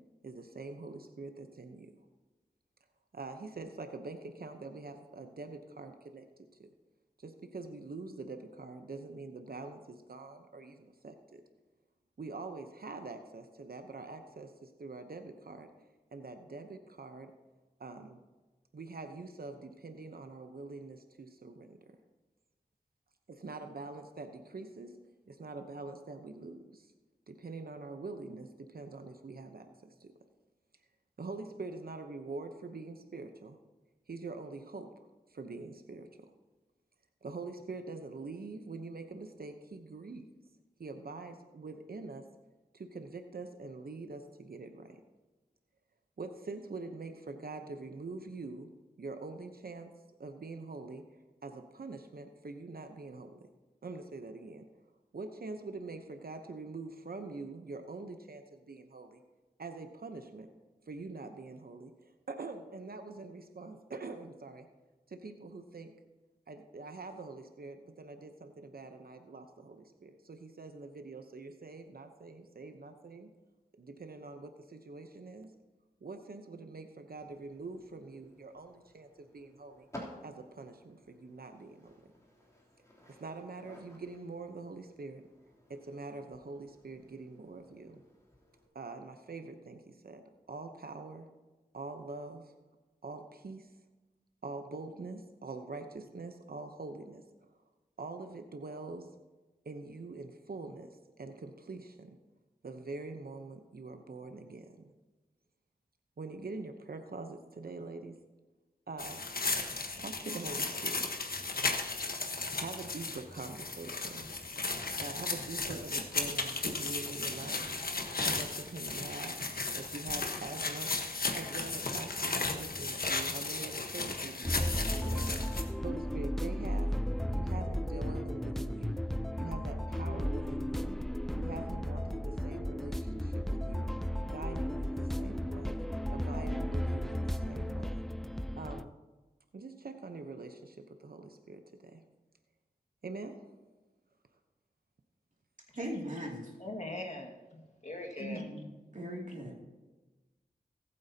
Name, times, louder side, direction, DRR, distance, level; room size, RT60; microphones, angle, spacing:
voice 1, 0.2-1.9 3.1-6.2 6.6-6.7 7.2-11.4 12.2-15.7 16.1-17.3 17.8-18.2 18.7-21.9 23.3-25.0 25.3-26.9 27.3-30.1 31.2-33.6 34.1-34.9 35.3-36.3 37.2-40.3 40.8-42.3 42.7-45.0 46.2-48.7 49.0-49.9 50.2-51.1 51.4-53.5 53.8-54.6 55.1-59.2 59.6-60.5 60.9-64.7 65.1-65.9 66.5-73.3 73.8-75.5 76.0-79.9 80.2-82.1 83.1-85.3 85.7-88.0 88.7-91.3 91.7-92.5 93.0-93.7 94.4-97.2 97.5-97.6 98.0-99.1 99.6-102.2 102.6-104.9 106.2-108.2 108.9-109.2 110.0-111.1 112.2-114.3 115.0-117.7 118.2-119.4 119.7-121.0 121.3-125.4 125.8-126.9 127.3-129.0 129.4-131.0 131.3-133.9 134.2-135.8 136.1-138.1 138.6-138.9 139.5-142.0 143.0-143.4 148.2-148.3, right 3 dB, 70° right, 6 dB, 0.8 m, -44 dB
sound 1, 77.2-88.7, left 1 dB, 20° left, 3.2 m, -55 dB
sound 2, 109.0-125.6, left 3 dB, 70° left, 1.2 m, -35 dB
sound 3, 124.4-138.8, equal, ahead, 0.4 m, -34 dB
voice 2, 145.7-146.5 148.2-149.5, equal, 55° right, -2 dB, 2.5 m, -40 dB
voice 3, 146.6-148.4, left 2 dB, 45° left, 2 dB, 1.9 m, -41 dB
19.0 x 8.5 x 2.8 m, 1.2 s
wide cardioid pair, 65°, 16 cm